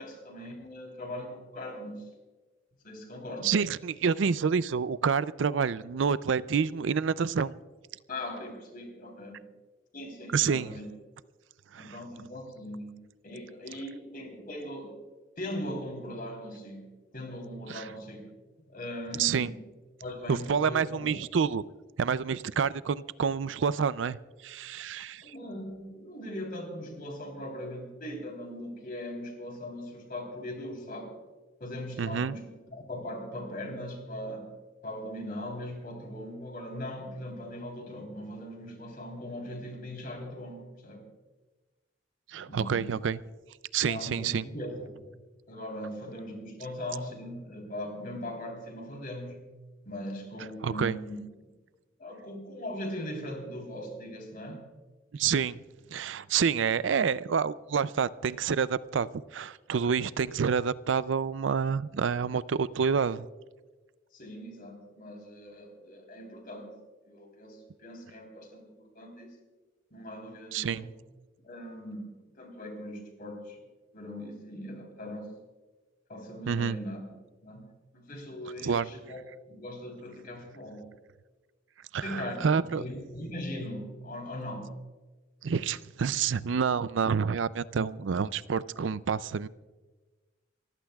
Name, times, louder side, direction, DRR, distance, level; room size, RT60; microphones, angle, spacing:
voice 1, 0.0-2.0 2.8-3.5 8.1-9.4 9.9-10.8 11.8-12.9 13.2-14.9 15.4-16.9 17.1-18.2 18.7-19.5 20.0-21.0 25.2-31.1 31.6-32.5 32.7-34.5 34.8-41.0 42.4-42.9 43.9-45.1 45.5-49.5 49.9-51.2 52.0-54.6 64.1-66.7 67.1-69.3 69.9-70.9 71.4-73.6 73.9-75.3 76.1-77.0 77.4-79.2 79.5-80.9 82.0-84.7, left 1 dB, 50° left, 2 dB, 3.6 m, -40 dB
voice 2, 3.4-7.5 10.3-10.7 11.7-12.0 17.7-17.8 19.2-19.5 20.3-21.6 22.0-25.2 32.0-32.3 42.3-43.2 43.7-44.4 50.6-51.0 55.1-55.6 55.9-59.1 59.3-63.3 70.5-70.9 76.5-76.8 78.6-78.9 81.9-82.8 85.4-89.5, right 6 dB, 70° right, 17 dB, 0.4 m, -28 dB
29.5 x 15.0 x 2.4 m, 1.3 s
head